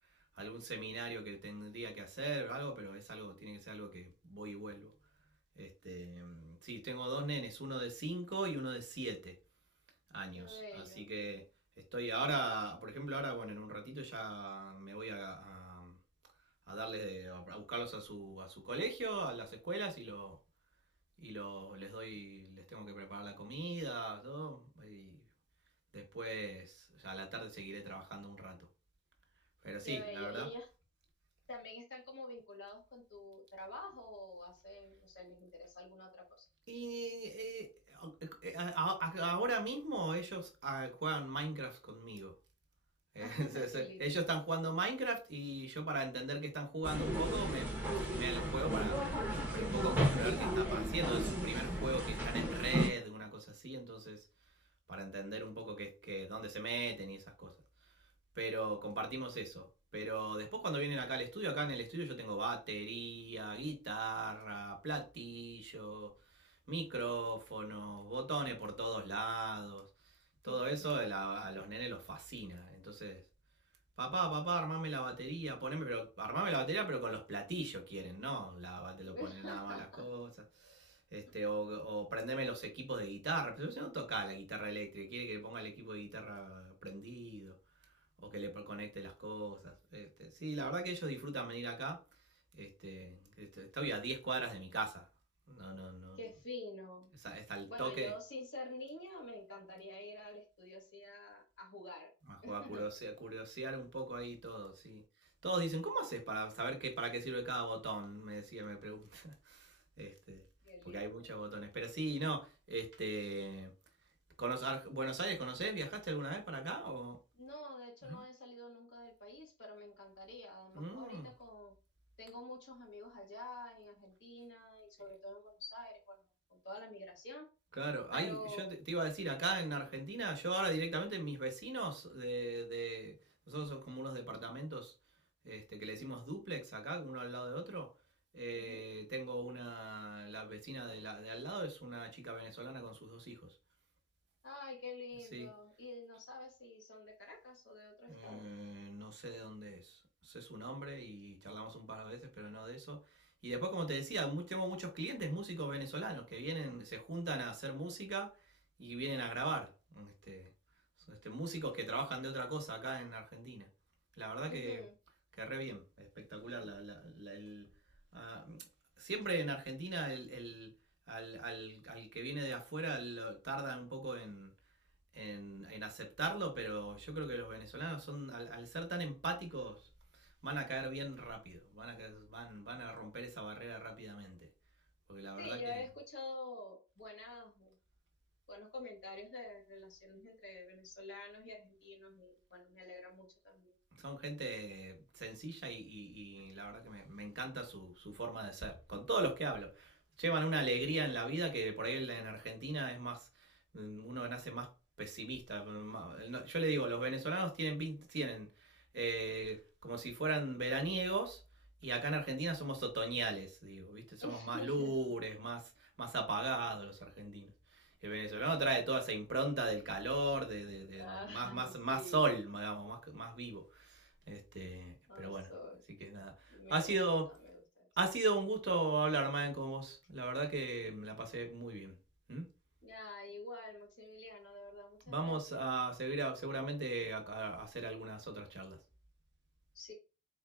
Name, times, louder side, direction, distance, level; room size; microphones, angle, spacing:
voice 1, 0.4-4.9 5.6-9.3 10.1-11.4 11.9-16.0 16.7-20.4 21.2-25.2 25.9-28.6 29.6-30.5 36.7-42.3 43.1-49.2 49.5-54.2 54.9-57.5 58.3-66.1 66.4-69.9 70.4-73.2 74.0-80.3 80.5-87.5 88.2-92.0 92.6-95.1 95.5-96.2 97.2-98.1 102.3-105.0 105.4-110.4 110.8-113.7 114.4-117.2 118.0-118.2 120.7-121.3 127.8-133.1 133.5-134.9 135.4-137.9 138.3-143.5 145.3-145.5 148.1-153.0 153.4-158.3 158.8-160.5 161.1-163.7 164.2-164.8 165.4-167.7 168.1-168.7 169.0-170.7 171.1-174.5 175.1-179.8 180.2-184.5 185.1-185.8 194.0-204.7 205.0-211.4 211.8-225.5 226.0-227.3 228.0-232.0 232.3-232.5 235.1-238.8, right 2 dB, 80° right, 1.0 m, -39 dB
voice 2, 10.3-11.1 29.8-30.7 31.5-36.5 43.2-44.0 70.5-70.6 79.0-80.1 96.1-97.2 97.7-102.1 102.4-102.9 110.6-111.2 117.4-121.8 122.2-126.2 126.5-127.5 128.1-128.8 135.8-136.1 138.5-138.8 144.4-148.5 164.5-164.9 185.4-187.8 188.5-193.7 214.2-214.9 220.9-222.2 225.1-225.8 226.5-227.1 227.4-227.9 232.8-235.7 236.0-236.1 239.7-239.9, left 2 dB, 85° left, 1.3 m, -48 dB
sound 1, 46.8-52.9, equal, 10° right, 0.8 m, -35 dB
4.0 x 3.8 x 2.2 m
head